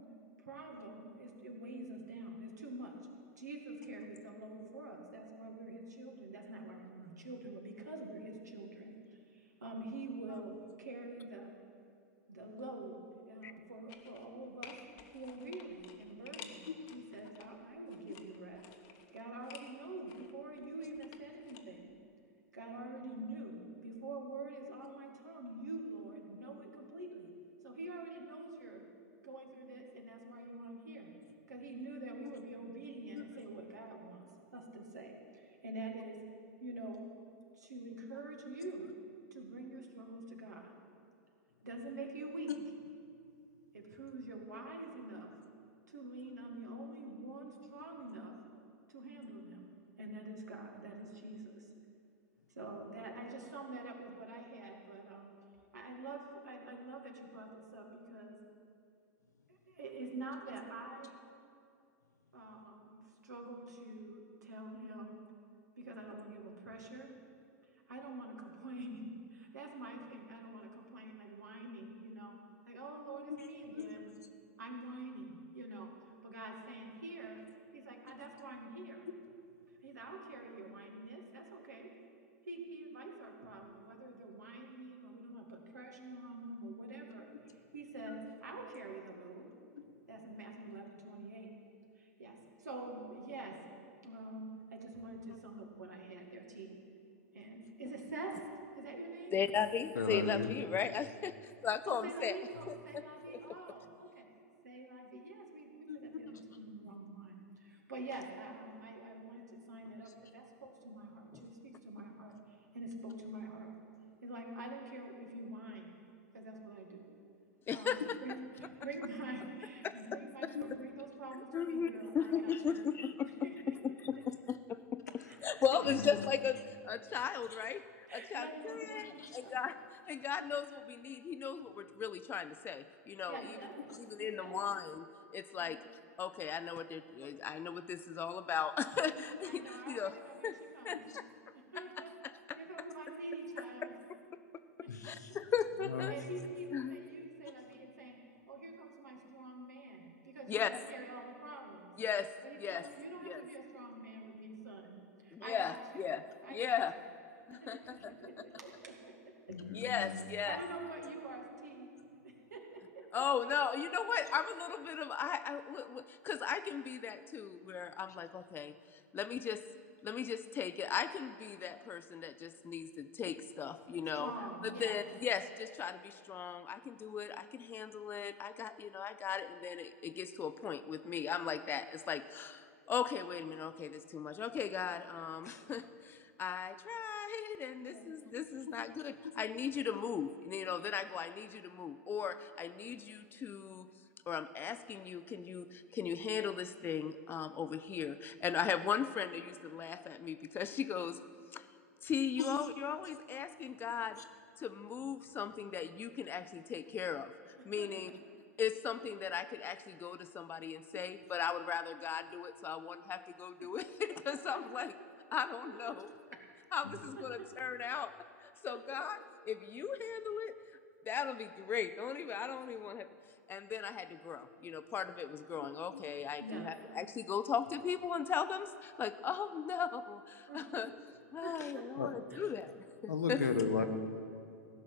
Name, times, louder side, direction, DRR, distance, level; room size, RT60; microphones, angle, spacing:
voice 1, 0.4-3.0 3.4-9.0 9.3-11.5 12.3-14.8 15.1-16.7 16.9-18.7 19.1-21.9 22.5-27.3 27.6-28.8 29.2-31.1 31.5-36.2 36.6-37.0 37.6-39.0 39.3-40.7 41.6-42.6 43.7-45.4 45.9-48.4 48.9-49.7 50.0-51.6 52.6-55.3 55.7-58.4 59.7-61.2 62.3-65.2 65.8-67.1 67.9-74.1 74.6-75.9 76.2-77.4 77.7-79.1 79.8-81.9 82.5-87.3 87.7-89.5 90.1-91.5 92.0-93.6 94.0-96.7 97.3-98.5 98.8-99.4 101.9-104.3 104.6-112.4 112.7-113.7 114.2-116.0 116.3-117.1 117.7-117.9 118.2-122.8 123.4-123.8 125.7-125.8 128.1-129.7 133.3-133.9 134.2-134.7 135.6-135.7 139.4-141.0 141.5-142.1 142.6-143.9 144.8-145.1 146.1-148.2 148.5-151.9 152.4-156.1 156.4-156.8 157.5-159.6 160.5-161.9 162.2-163.2 174.1-175.0 187.8-188.1 207.6-208.1 213.6-213.9 214.3-214.6 215.6-215.9 216.9-217.5 218.7-218.8 226.4-226.7 230.5-230.8 231.4-231.9 232.3-232.4, right 2 dB, 80° right, 1 dB, 2.0 m, -47 dB
sound 1, 13.9-14.3 14.6-17.5 17.9-19.7 20.1-21.6 21.9-22.0, left 9 dB, 45° left, 1.1 m, -54 dB
voice 2, 99.3-102.4 102.7-103.4 111.3-111.4 117.7-118.2 119.8-120.5 121.5-129.8 130.1-133.6 134.0-135.0 135.3-135.8 136.2-140.2 140.4-140.6 140.8-141.3 141.7-141.8 142.2-142.6 144.3-144.4 144.8-146.2 146.7-147.0 150.5-150.8 152.0-152.3 152.6-152.9 153.2-153.4 155.3-157.0 157.5-158.1 159.7-160.6 163.1-169.6 170.0-174.3 174.6-193.9 194.3-201.2 201.5-201.7 202.0-204.2 204.6-208.1 208.6-214.9 215.3-216.1 216.7-218.1 218.4-219.2 219.4-220.5 221.1-223.1 223.5-230.9 231.3-232.7 233.0-233.5, left 7 dB, 25° left, 13 dB, 0.5 m, -38 dB
voice 3, 100.0-100.5 105.9-106.2 120.5-120.7 125.9-126.1 129.0-129.3 144.9-145.3 145.9-146.2 159.5-160.3 185.4-185.6 188.4-188.5 202.4-202.6 225.9-226.0 232.0-232.1 233.1-233.8, left 5 dB, 85° left, 7 dB, 1.0 m, -36 dB
16.0 x 6.3 x 8.8 m, 2.4 s
hypercardioid pair, 95°, 9 cm